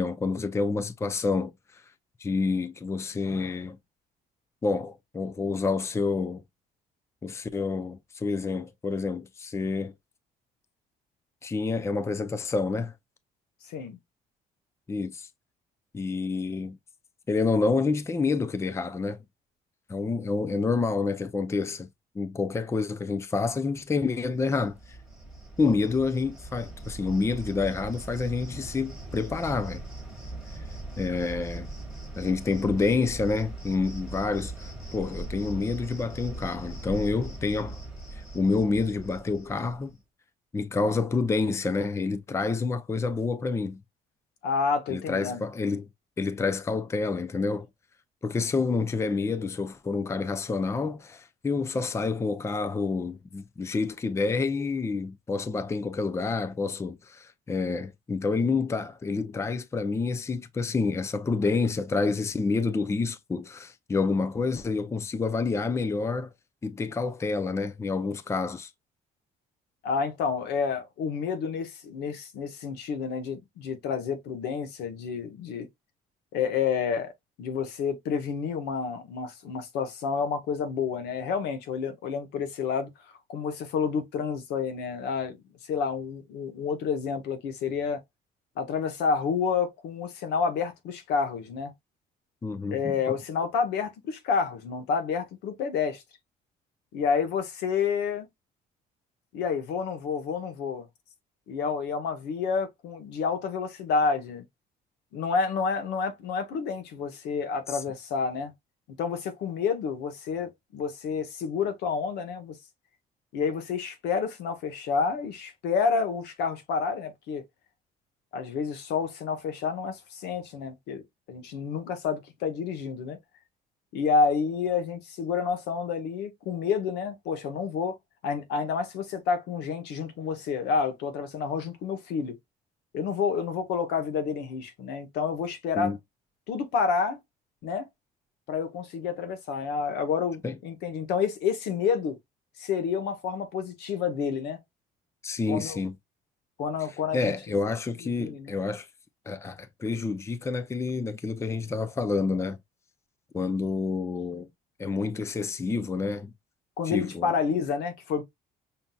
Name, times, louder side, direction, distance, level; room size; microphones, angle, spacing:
voice 1, 0.0-1.8 2.2-3.8 4.6-6.4 7.2-9.9 11.4-12.9 14.9-15.3 15.9-16.8 17.3-19.2 19.9-21.9 22.1-25.0 25.6-29.8 31.0-31.7 32.2-37.8 38.1-40.0 40.5-43.8 44.9-45.9 46.2-47.7 48.2-66.3 66.6-68.7 92.4-93.0 107.7-107.8 135.8-136.0 140.4-140.5 145.2-145.9 147.1-148.9 149.3-152.6 153.3-154.5 154.8-156.3 156.9-157.3, left 4 dB, 15° left, 0.4 m, -28 dB
Cricket, 24.2-39.9, right 2 dB, 5° right, 1.4 m, -40 dB
voice 2, 44.4-45.5 69.8-75.7 76.3-77.1 77.4-82.9 83.3-85.4 85.7-88.0 88.6-91.7 92.7-96.0 96.9-98.3 99.3-100.9 101.5-104.4 105.1-108.5 109.0-112.5 113.3-117.4 118.3-121.0 121.3-123.2 123.9-128.0 128.2-132.4 132.9-135.9 136.5-137.2 137.6-137.9 138.5-142.2 142.6-144.6 145.5-145.8 146.6-147.3 148.0-148.5 156.8-158.2, left 5 dB, 85° left, 0.9 m, -29 dB
5.7 x 2.7 x 2.2 m
cardioid pair, 110°, 17 cm